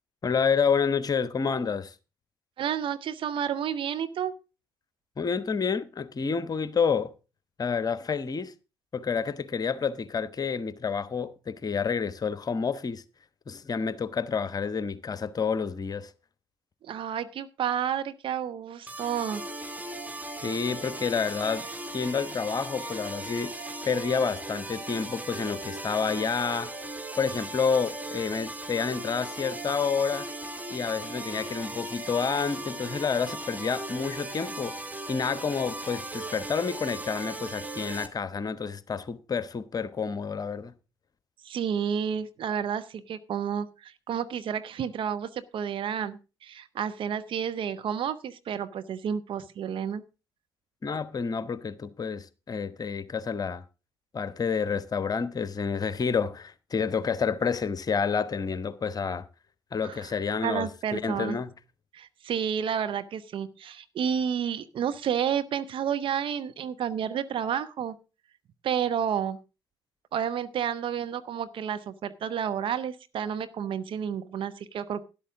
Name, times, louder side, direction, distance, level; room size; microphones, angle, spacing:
voice 1, 0.2-1.9 5.2-7.1 7.6-8.5 8.9-13.0 13.5-16.1 20.4-21.7 21.9-23.6 23.8-26.8 27.2-30.3 30.7-34.8 35.1-40.7 50.8-53.6 54.1-59.3 59.7-61.5, left 6 dB, 35° left, 1.1 m, -29 dB
voice 2, 2.6-4.3 16.8-19.4 41.4-50.0 59.8-59.9 60.4-61.4 61.9-68.0 68.6-69.4 70.1-75.0, right 8 dB, 50° right, 1.0 m, -30 dB
sound 1, 18.9-38.1, right 1 dB, 15° right, 2.5 m, -38 dB
12.5 x 11.5 x 3.6 m
figure-of-eight pair, 45°, 11 cm